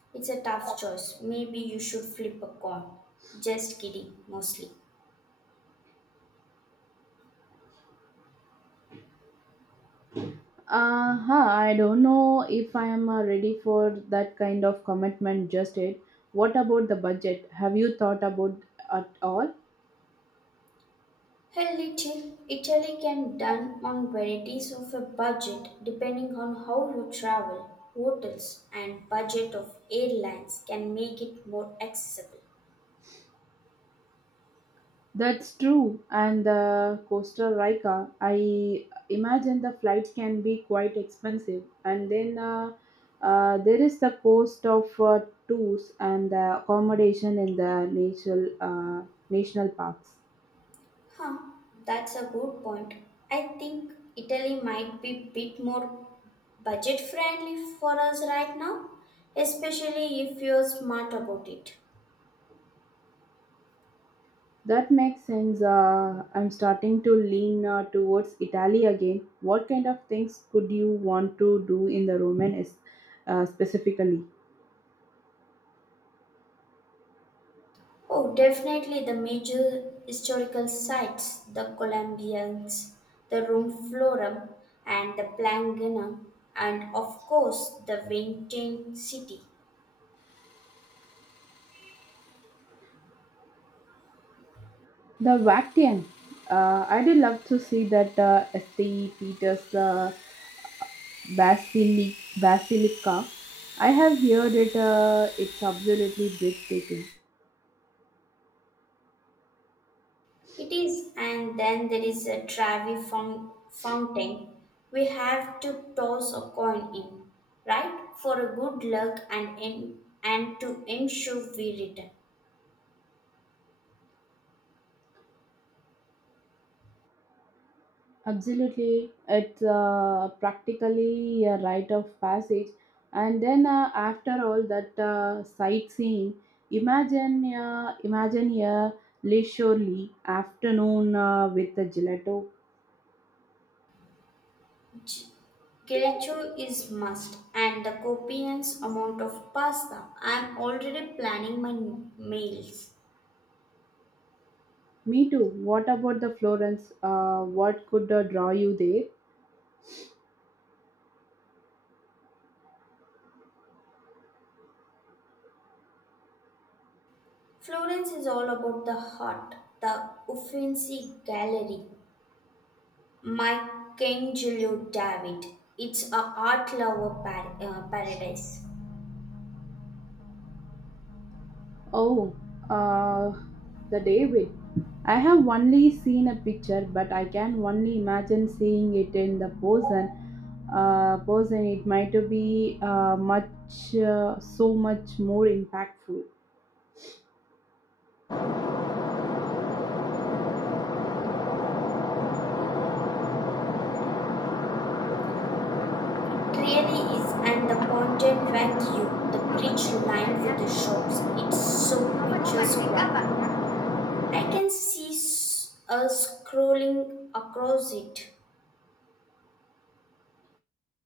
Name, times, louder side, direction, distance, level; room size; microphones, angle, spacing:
voice 1, 0.1-3.0 3.3-4.7 21.5-32.3 51.1-51.6 51.9-56.2 56.6-59.0 59.3-61.7 78.1-82.9 83.3-86.3 86.5-89.4 91.8-91.9 110.6-114.6 114.9-117.2 117.6-122.1 145.1-145.3 145.8-152.9 167.6-172.0 173.2-178.6 206.3-213.3 214.3-218.3, equal, 5° left, 3.4 m, -30 dB
voice 2, 10.7-15.9 16.3-18.6 18.9-19.5 23.5-23.6 33.0-33.2 35.1-38.8 39.1-42.7 43.2-45.2 45.5-49.9 64.7-74.2 95.2-96.0 96.5-100.4 101.3-103.3 103.8-107.1 110.5-110.6 113.8-114.0 128.3-132.7 133.1-136.3 136.7-138.9 139.2-142.4 146.0-146.2 155.1-159.1 159.8-160.1 178.1-178.2 181.9-182.3 182.7-183.4 183.9-184.5 184.8-190.1 190.7-193.4 193.7-196.2 197.0-197.2 212.5-212.6, right 3 dB, 15° right, 0.5 m, -24 dB
sound 1, 90.2-92.7 95.2-107.1, left 4 dB, 65° left, 2.4 m, -45 dB
sound 2, 176.9-195.6, left 3 dB, 45° left, 1.2 m, -42 dB
sound 3, 198.3-214.6, left 2 dB, 20° left, 0.8 m, -28 dB
10.5 x 4.4 x 2.7 m
cardioid pair, 90°, 20 cm